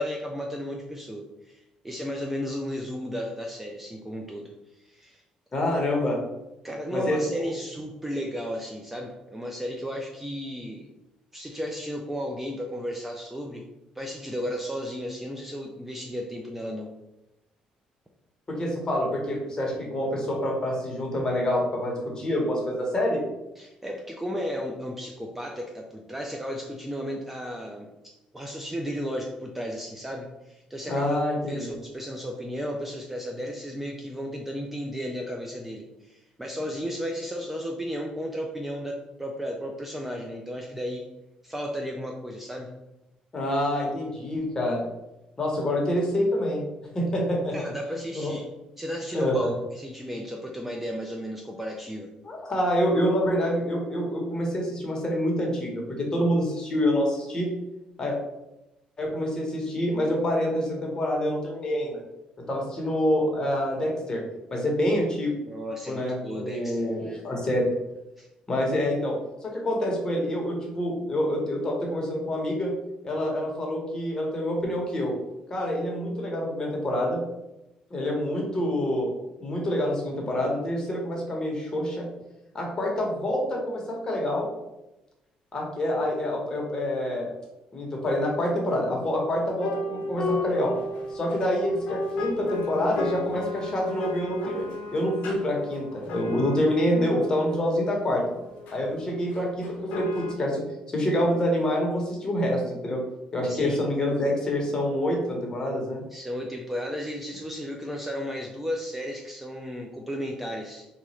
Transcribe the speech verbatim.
e acaba matando um monte de pessoa. Esse é mais ou menos um resumo da, da série, assim, como um todo. Caramba! Cara, não é uma série super legal, assim, sabe? É uma série que eu acho que se você estiver assistindo com alguém pra conversar sobre, faz sentido. Agora, sozinho, assim, eu não sei se eu investiria tempo nela, não. Por que você fala? Porque você acha que com uma pessoa pra, pra se juntar é mais legal pra discutir algumas coisas da série? É, porque como é um, é um psicopata que tá por trás, você acaba discutindo a, a, o raciocínio dele lógico por trás, assim, sabe? Então você acaba ah, vendo, expressando sua opinião, a pessoa expressa dela, e vocês meio que vão tentando entender ali a cabeça dele. Mas sozinho você vai ter a sua opinião contra a opinião da própria, do próprio personagem, né? Então acho que daí falta ali alguma coisa, sabe? Ah, entendi, cara. Nossa, agora eu interessei também. Cara, dá pra assistir. Você tá assistindo é. qual recentemente, só pra eu ter uma ideia mais ou menos comparativa? Ah, eu, eu na verdade, eu, eu, eu comecei a assistir uma série muito antiga, porque todo mundo assistiu e eu não assisti. Aí eu comecei a assistir, mas eu parei na terceira temporada e eu não terminei ainda. Eu tava assistindo uh, Dexter, mas é bem antigo. Nossa, né? É muito boa, Dexter. A série. Mas é, então. Só que acontece com ele, eu, eu tipo, eu, eu, eu tava até conversando com uma amiga, ela, ela falou que ela tem a mesma opinião que eu. Cara, ele é muito legal na primeira temporada, ele é muito, muito legal na segunda temporada, a terceira começa a ficar meio xoxa, a quarta volta a começar a ficar legal, aqui é, é, é, é, então, parei na quarta temporada, a, a quarta volta começa a ficar legal, só que daí eles que a quinta temporada já começa a ficar chato de novo, e eu não, eu não fui pra quinta, eu não terminei, eu tava no finalzinho da quarta. Aí eu não cheguei pra quinta porque eu falei, putz, cara, se, se eu chegar a desanimar, eu não vou assistir o resto, entendeu? Eu acho Sim. que, se eu não me engano, Dexter são oito temporadas, né? São oito temporadas e não sei se você viu que lançaram mais duas séries que são complementares.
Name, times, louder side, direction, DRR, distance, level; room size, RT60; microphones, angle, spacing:
voice 1, 0.0-4.5 4.8-5.2 6.6-10.9 11.3-13.6 14.0-16.9 23.6-27.9 28.3-31.2 31.5-41.1 41.4-42.7 47.5-48.4 48.8-52.1 65.5-66.9 68.2-68.3 103.5-103.8 106.1-110.9, equal, 10° right, 1 dB, 0.4 m, -34 dB
voice 2, 5.5-6.2 6.9-7.2 18.5-23.2 30.9-31.7 43.3-44.9 45.4-46.6 46.9-47.7 48.1-48.3 49.1-49.5 52.2-57.5 58.0-58.2 59.0-62.0 62.5-64.2 64.5-65.3 65.9-67.7 68.5-69.1 69.4-72.7 73.0-75.1 75.5-77.2 77.9-79.1 79.4-82.1 82.5-84.5 85.5-87.3 87.7-90.7 91.1-94.6 94.9-98.2 98.7-103.0 103.3-106.0, left 1 dB, 30° left, -1 dB, 1.1 m, -26 dB
sound 1, 89.6-100.3, left 3 dB, 80° left, 0.6 m, -35 dB
2.9 x 2.4 x 4.2 m, 0.94 s
cardioid pair, 105°, 3 cm